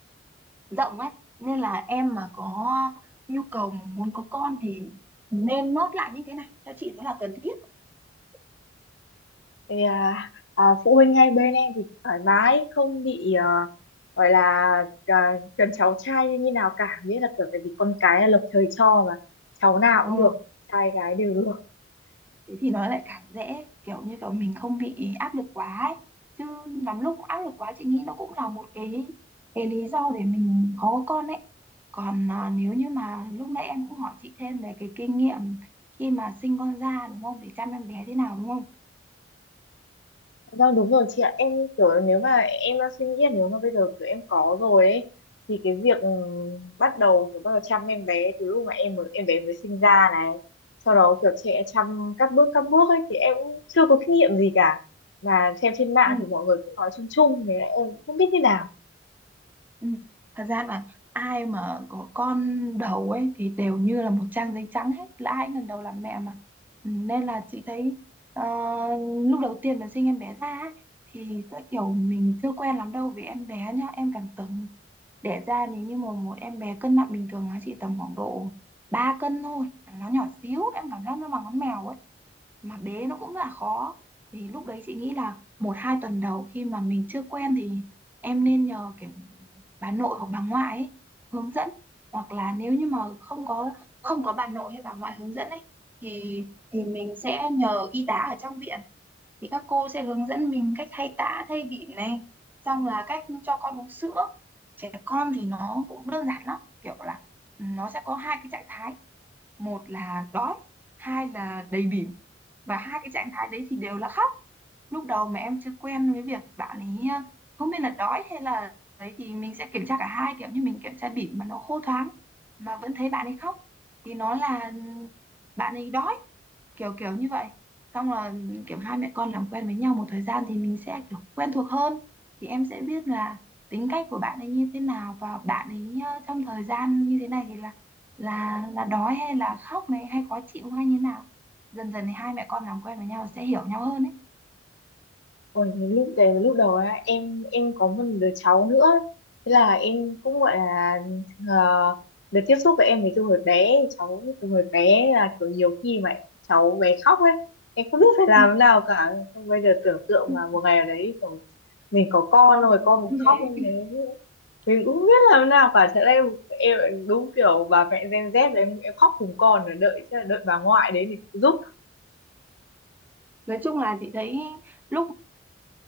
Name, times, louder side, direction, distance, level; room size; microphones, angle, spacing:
voice 1, 0.7-1.1 1.4-2.9 3.3-5.0 5.3-7.6 20.0-20.3 22.5-26.0 26.4-29.1 29.5-31.4 31.9-35.6 36.0-38.6 56.1-56.3 59.8-60.0 60.4-60.9 61.1-66.4 66.8-68.0 68.4-70.7 71.1-74.7 75.2-78.5 78.9-82.0 82.6-83.9 84.3-87.8 88.2-89.3 89.8-90.9 91.3-91.7 92.1-93.8 94.0-95.6 96.0-98.8 99.4-102.2 102.7-104.3 104.8-107.2 107.6-108.9 109.6-110.6 111.0-112.1 112.7-114.3 114.9-117.2 117.6-118.7 119.0-122.1 122.6-123.5 124.0-125.1 125.6-126.2 126.8-127.5 127.9-132.0 132.4-133.4 133.7-137.7 138.2-141.2 141.7-144.1 158.4-158.5 160.3-160.4 162.5-163.6 173.5-175.1, right 1 dB, 10° right, 0.8 m, -29 dB
voice 2, 9.7-10.3 10.6-13.7 14.2-19.2 19.6-20.3 20.7-21.6 40.5-45.0 45.5-50.4 50.9-54.8 55.2-58.7 145.5-149.0 149.5-152.0 152.3-156.2 156.5-157.4 157.8-161.4 161.9-164.2 164.7-171.6, left 4 dB, 75° left, 1.0 m, -20 dB
17.5 x 9.5 x 3.1 m
head